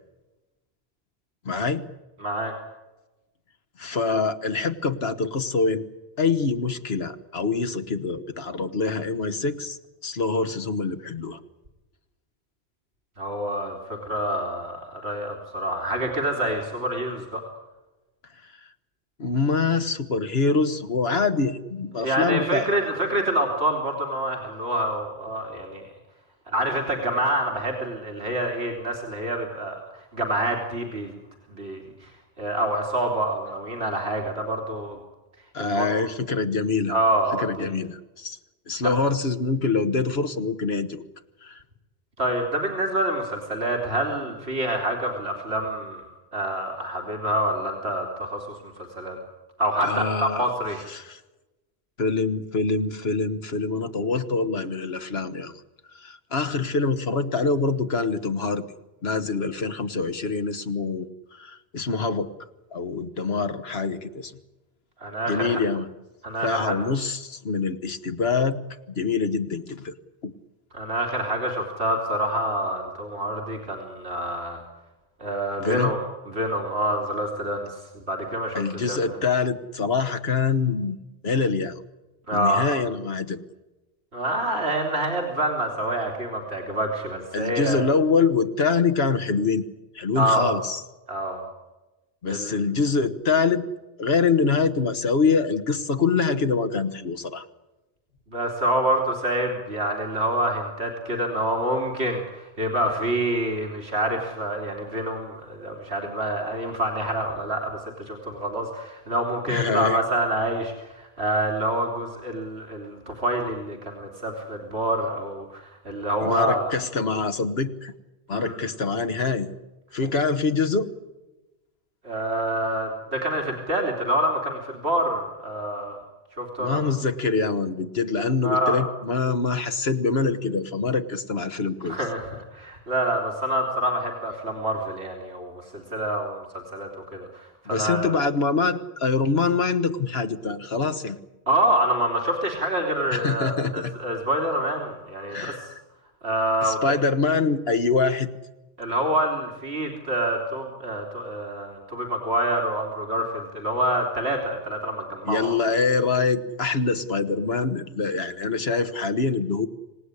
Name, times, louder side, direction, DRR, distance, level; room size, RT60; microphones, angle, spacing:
voice 1, 1.4-1.8 3.8-5.8 6.2-11.4 19.2-22.9 35.5-36.9 37.3-38.4 38.7-41.0 41.4-41.6 49.8-50.5 50.9-51.2 52.0-55.6 55.9-58.6 59.0-62.3 62.7-64.3 65.3-65.9 66.4-68.6 68.9-70.0 70.2-70.3 75.6-75.9 78.5-81.0 81.2-81.8 82.3-83.4 87.3-89.6 89.9-90.8 92.2-93.6 94.0-97.4 109.5-110.0 116.2-117.9 118.3-119.5 119.9-120.9 126.6-132.0 137.6-141.2 143.1-143.9 145.3-145.7 146.6-148.3 155.2-159.7, left 4 dB, 70° left, 10 dB, 1.6 m, -25 dB
voice 2, 2.2-2.5 13.2-17.4 22.0-25.8 26.5-31.1 31.5-32.1 32.4-35.0 35.6-35.9 36.9-37.7 38.8-38.9 42.2-46.1 46.3-49.2 49.6-50.8 65.0-65.6 66.2-66.7 70.7-74.6 75.2-76.0 76.3-77.7 78.1-79.2 82.3-82.7 84.1-87.8 90.1-90.5 91.1-91.5 92.3-92.5 98.3-116.7 118.3-118.6 122.0-126.0 126.4-126.9 128.4-128.8 131.8-138.1 141.5-145.6 146.2-146.8 148.8-155.5, right 1 dB, 75° right, 1 dB, 3.4 m, -27 dB
26.0 x 18.0 x 9.8 m, 1.1 s
omnidirectional pair, 1.1 m